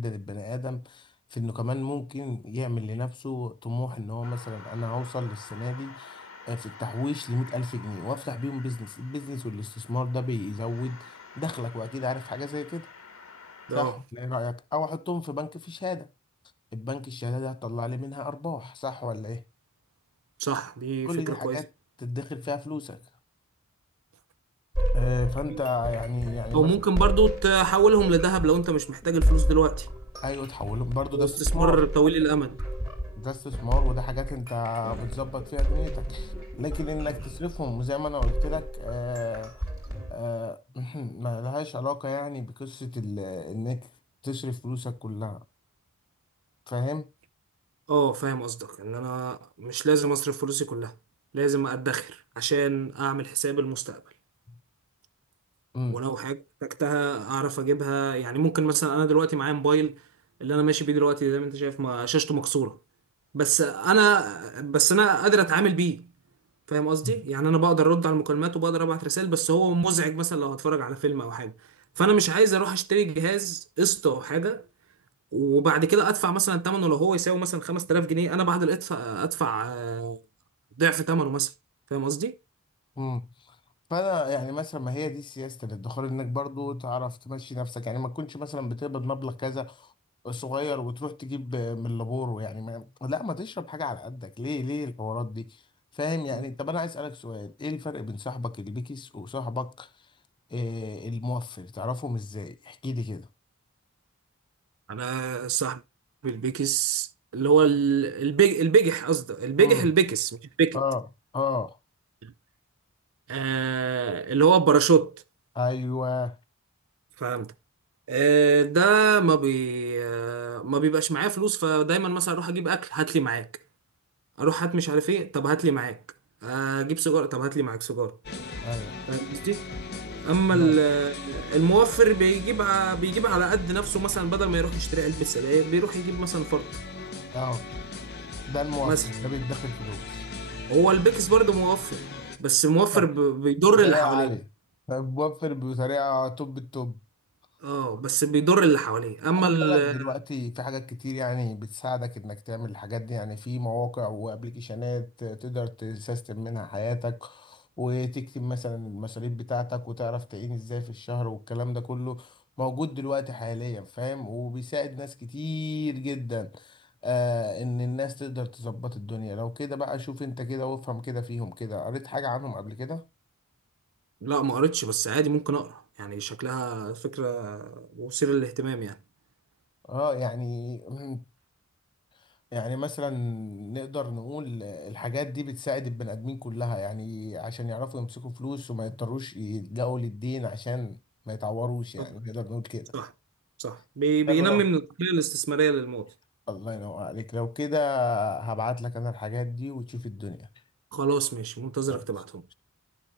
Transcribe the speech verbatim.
البني ادم في انه كمان ممكن يعمل لنفسه طموح ان هو مثلا انا هوصل للسنه دي آه، في التحويش لمئة ألف جنيه وافتح بيهم بيزنس. البيزنس والاستثمار ده بيزود دخلك، واكيد عارف حاجه زي كده. صح اه. ولا ايه رايك؟ او احطهم في بنك في شهاده، البنك الشهاده دي هتطلع لي منها ارباح، صح ولا ايه؟ صح، دي كل دي فكرة كويسة. حاجات تدخر فيها فلوسك. آه، فانت يعني يعني او مثلا. ممكن برضو تحولهم لذهب لو انت مش محتاج الفلوس دلوقتي. ايوه تحولهم برضو، ده استثمار. واستثمار طويل الامد. ده استثمار، وده حاجات انت بتظبط فيها دنيتك. لكن انك تصرفهم زي ما انا قلت لك آه آه ما لهاش علاقة يعني بقصة ال- انك تصرف فلوسك كلها. فاهم؟ اه فاهم قصدك، ان انا مش لازم اصرف فلوسي كلها، لازم ادخر عشان اعمل حساب المستقبل. امم. ولو حاجة احتجتها اعرف اجيبها. يعني ممكن مثلا انا دلوقتي معايا موبايل، اللي انا ماشي بيه دلوقتي زي ما انت شايف ما شاشته مكسورة، بس انا بس انا قادر اتعامل بيه. فاهم قصدي؟ يعني انا بقدر ارد على المكالمات وبقدر ابعت رسائل، بس هو مزعج مثلا لو هتفرج على فيلم او حاجة. فانا مش عايز اروح اشتري جهاز قسط او حاجة، وبعد كده ادفع مثلا ثمنه لو هو يساوي مثلا خمس تلاف جنيه، انا بعد الادفع ادفع آه، ضعف ثمنه مثلا. فاهم قصدي؟ امم. فانا يعني مثلا ما هي دي سياسة الادخار، انك برضو تعرف تمشي نفسك، يعني ما تكونش مثلا بتقبض مبلغ كذا صغير وتروح تجيب من لابورو، يعني ما لا، ما تشرب حاجة على قدك. ليه ليه الحوارات دي؟ فاهم يعني؟ طب انا عايز اسألك سؤال، ايه الفرق بين صاحبك البيكس وصاحبك آه الموفر؟ تعرفهم ازاي؟ احكي لي كده. انا صاحب البيكس اللي هو ال- البيج البيجح، قصدي البيجح امم. البيكس مش البيكت. اه اه. آه اللي هو الباراشوت. ايوه. فهمت. آه ده ما بي آه ما بيبقاش معايا فلوس، فدايما مثلا اروح اجيب اكل هات لي معاك، اروح هات مش عارف ايه طب هات لي معاك، آه، اجيب سيجاره طب هات لي معاك سيجاره. ايوه. فاهم قصدي؟ اما ال- تمام. الموفر بيجيب ع- بيجيب على قد نفسه، مثلا بدل ما يروح يشتري علبة سجاير بيروح يجيب مثلا فرد اه، ده الموفر، مثلا. ده بيدخل فلوس. هو البيكس برضه موفر، بس موفر ب- بيضر اللي بطريقة حواليه. عالية. موفر بطريقة توب التوب. اه بس بيضر اللي حواليه، اما خد بالك ال دلوقتي في حاجات كتير يعني بتساعدك انك تعمل الحاجات دي، يعني في مواقع وابليكيشنات تقدر تسيستم منها حياتك، وتكتب مثلا المصاريف بتاعتك وتعرف تعين ازاي في الشهر، والكلام ده كله موجود دلوقتي حاليا. فاهم؟ وبيساعد ناس كتير جدا آه ان الناس تقدر تظبط الدنيا. لو كده بقى شوف انت كده وافهم كده فيهم كده، قريت حاجة عنهم قبل كده؟ لا ما قريتش، بس عادي ممكن اقرا، يعني شكلها فكرة مثيرة للاهتمام يعني. اه يعني يعني مثلا نقدر نقول الحاجات دي بتساعد البني ادمين كلها، يعني عشان يعرفوا يمسكوا فلوس وما يضطروش يلجأوا للدين عشان ما يتعوروش، صح. يعني نقدر نقول كده. صح. صح بي حلو بينمي من أوي. العقلية الاستثمارية للموت. الله ينور عليك. لو كده هبعت لك انا الحاجات دي وتشوف الدنيا. خلاص ماشي، منتظرك تبعتهم.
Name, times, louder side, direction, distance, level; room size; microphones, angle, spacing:
voice 1, 0.0-12.9 13.7-16.1 16.7-19.4 21.0-21.7 22.0-23.0 24.9-26.7 30.2-31.8 33.2-39.7 40.1-43.9 44.2-45.4 46.7-47.1 55.7-56.0 67.0-67.2 83.0-83.6 83.9-89.9 90.2-95.6 95.9-99.9 100.5-103.3 109.6-109.9 110.7-111.0 111.3-111.8 115.5-116.4 128.6-129.0 130.5-130.7 137.3-137.6 138.5-140.3 142.9-143.1 143.7-144.4 144.9-147.0 149.4-173.1 179.9-181.2 182.5-191.0 191.3-192.9 194.3-194.6 196.5-200.5 201.9-202.0, left 3 dB, 20° left, 0.4 m, -32 dB
Distant Security Alarm Siren With Traffic, 4.2-13.8, left 5 dB, 80° left, 1.7 m, -47 dB
voice 2, 20.4-21.6 25.5-25.6 26.5-29.9 31.1-31.3 31.6-32.6 47.9-50.9 51.3-54.0 55.9-60.0 60.4-62.8 63.3-66.1 66.7-71.5 72.0-74.6 75.3-80.2 80.8-81.5 81.9-82.3 96.3-96.4 104.9-105.8 106.2-107.1 107.3-110.3 110.6-110.8 112.2-112.3 113.3-115.1 117.2-117.5 118.1-123.5 124.4-126.0 126.4-128.1 129.1-129.6 130.2-136.7 138.8-139.0 140.7-142.0 142.4-144.3 147.6-149.9 174.2-179.0 192.9-193.1 193.6-196.1 200.9-202.4, right 5 dB, 75° right, 0.5 m, -24 dB
sound 1, 24.8-40.1, equal, 15° right, 2.7 m, -29 dB
Purple Rock Loop, 128.2-142.4, left 3 dB, 50° left, 1.0 m, -37 dB
11.5 x 6.7 x 2.6 m
head